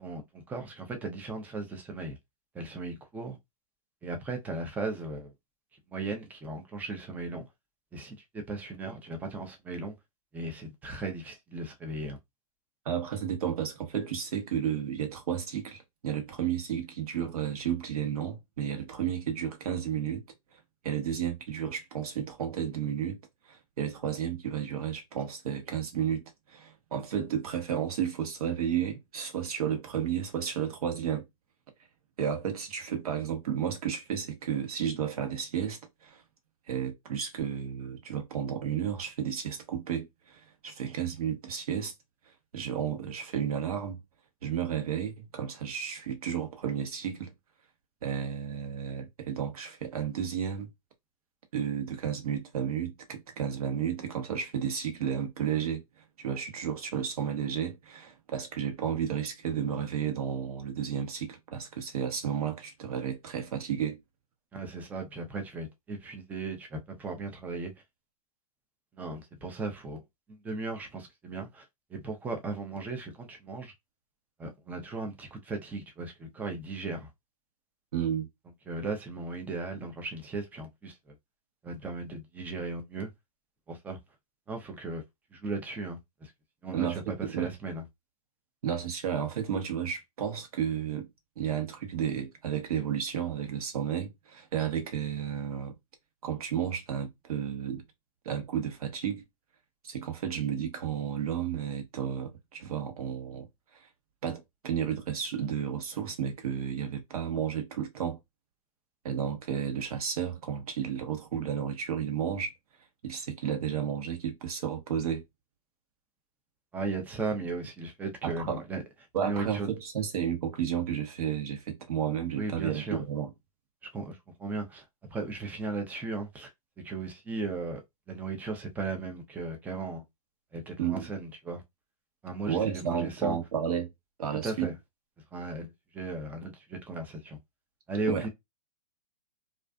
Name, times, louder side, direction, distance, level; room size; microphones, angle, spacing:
voice 1, 0.0-2.2 2.5-3.4 4.0-5.3 5.9-7.5 7.9-9.9 10.3-12.2 64.5-67.7 68.9-70.0 70.3-71.6 71.9-73.7 74.4-77.1 78.7-81.1 81.6-83.1 83.7-84.0 84.5-85.0 85.3-86.3 86.6-87.8 116.7-118.8 119.2-119.7 122.4-123.0 123.9-126.5 126.8-127.8 128.1-130.0 130.5-131.6 132.2-133.4 134.4-134.7 135.3-137.4 137.9-138.3, right 3 dB, 10° right, 0.4 m, -36 dB
voice 2, 12.8-20.2 20.8-23.2 23.5-26.2 26.5-31.2 32.2-36.2 36.7-41.9 42.5-44.0 44.4-47.3 48.0-50.7 51.5-55.8 56.2-64.0 77.9-78.3 86.7-87.5 88.6-91.1 91.4-95.7 96.2-97.8 98.2-99.2 99.8-103.4 103.7-103.9 104.2-108.2 109.0-112.5 113.0-115.2 118.2-118.6 119.1-123.3 130.8-131.1 132.5-133.9 134.2-134.7 138.1-138.3, right 8 dB, 65° right, 0.9 m, -32 dB
2.4 x 2.4 x 2.2 m
hypercardioid pair, 125°, 20 cm